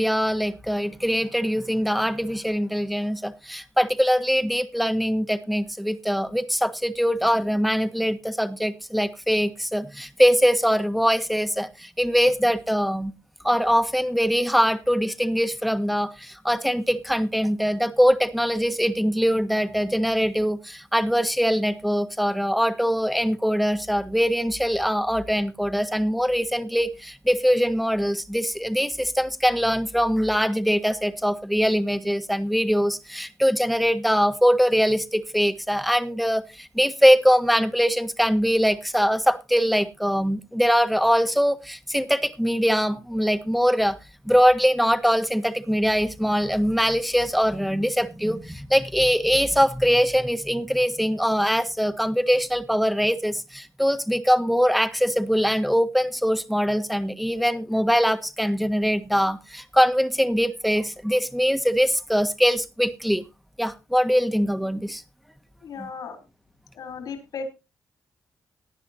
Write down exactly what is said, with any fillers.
Yeah, like uh, it created using the artificial intelligence, uh, particularly deep learning techniques with uh, which substitute or uh, manipulate the subjects like fakes, uh, faces or voices uh, in ways that um are often very hard to distinguish from the authentic content. Uh, the core technologies it include that uh, generative adversarial networks or uh, auto encoders or variential uh, auto encoders, and more recently diffusion models. This, these systems can learn from large data sets of real images and videos to generate the photorealistic fakes. Uh, and uh, deep fake uh, manipulations can be like su- subtle, like um, there are also synthetic media, like more uh, broadly. Not all synthetic media is small uh, malicious or uh, deceptive. Like e- ease of creation is increasing uh, as uh, computational power rises. Tools become more accessible, and open source models and even mobile apps can generate the convincing deepfakes. This means risk uh, scales quickly. Yeah, what do you think about this? Yeah, uh, deepfake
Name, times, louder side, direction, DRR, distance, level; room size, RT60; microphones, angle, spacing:
voice 1, 0.0-13.1 13.4-44.0 44.3-63.2 63.6-65.0 65.8-65.9, equal, ahead, 7 dB, 1.5 m, -22 dB
voice 2, 65.6-66.2 66.7-67.5, left 4 dB, 75° left, 4 dB, 3.9 m, -35 dB
18.5 x 10.0 x 2.9 m, 0.28 s
supercardioid pair, 60°, 7 cm